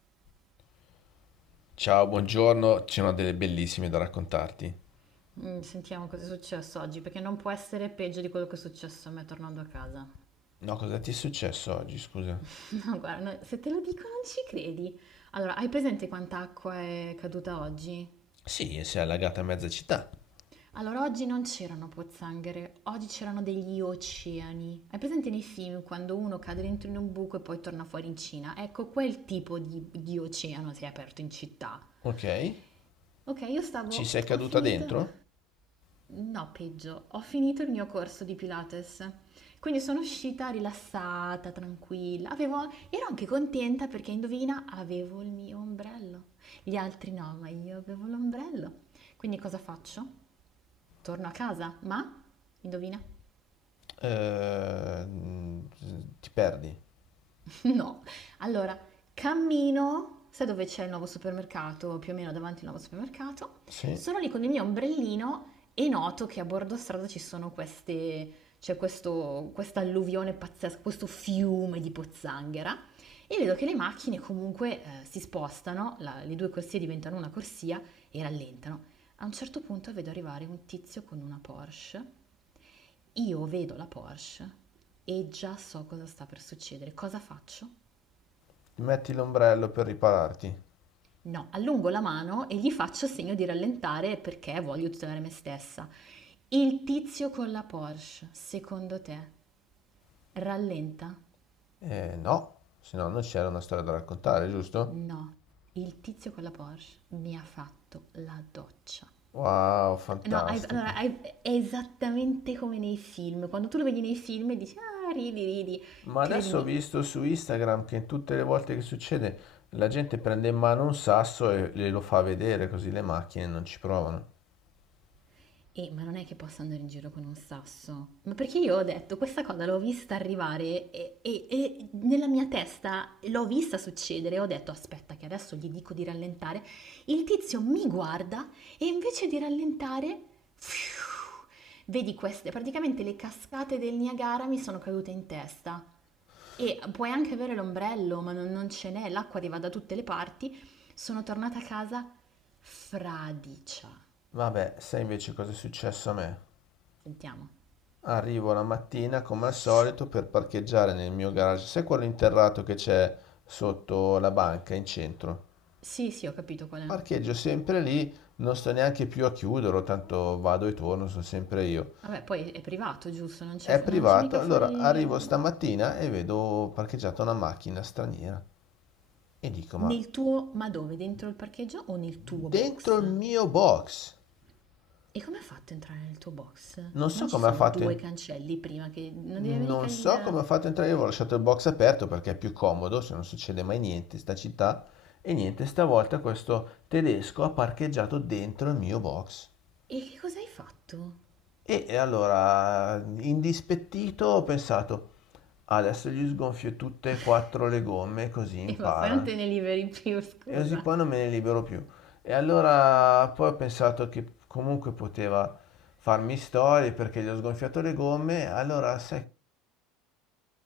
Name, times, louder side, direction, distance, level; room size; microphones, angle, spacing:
voice 1, 1.8-4.7 10.6-12.4 18.5-20.1 32.0-32.6 33.9-35.1 54.0-56.1 56.4-56.8 63.7-64.0 88.8-90.6 101.8-102.5 102.9-104.9 109.3-110.8 116.0-124.2 146.4-146.7 154.3-156.4 158.0-163.2 163.5-165.4 166.9-171.9 173.6-178.4 179.4-179.9 182.2-184.1 186.9-188.0 189.4-194.9 195.2-199.5 201.7-205.1 205.7-209.2 210.5-215.6 216.0-219.3, left 10 dB, 50° left, 0.6 m, -28 dB
voice 2, 5.4-10.1 12.4-18.2 20.5-31.9 32.1-32.3 33.3-34.9 36.1-50.2 51.0-52.2 52.6-53.1 57.5-78.9 79.2-82.1 82.6-82.9 83.2-84.6 85.1-87.8 91.2-99.3 100.3-101.2 104.9-105.3 105.8-109.1 110.2-116.6 125.7-140.3 140.6-145.9 146.6-152.2 152.6-154.0 157.1-157.5 165.8-167.0 172.0-175.3 179.8-182.7 183.0-183.1 185.1-190.4 199.9-201.2 207.1-207.4 208.7-210.9, right 4 dB, 35° right, 0.8 m, -34 dB
sound 1, 159.3-159.9 171.3-171.4, right 2 dB, 50° right, 4.6 m, -46 dB
14.0 x 7.2 x 2.8 m
figure-of-eight pair, 70°, 0 cm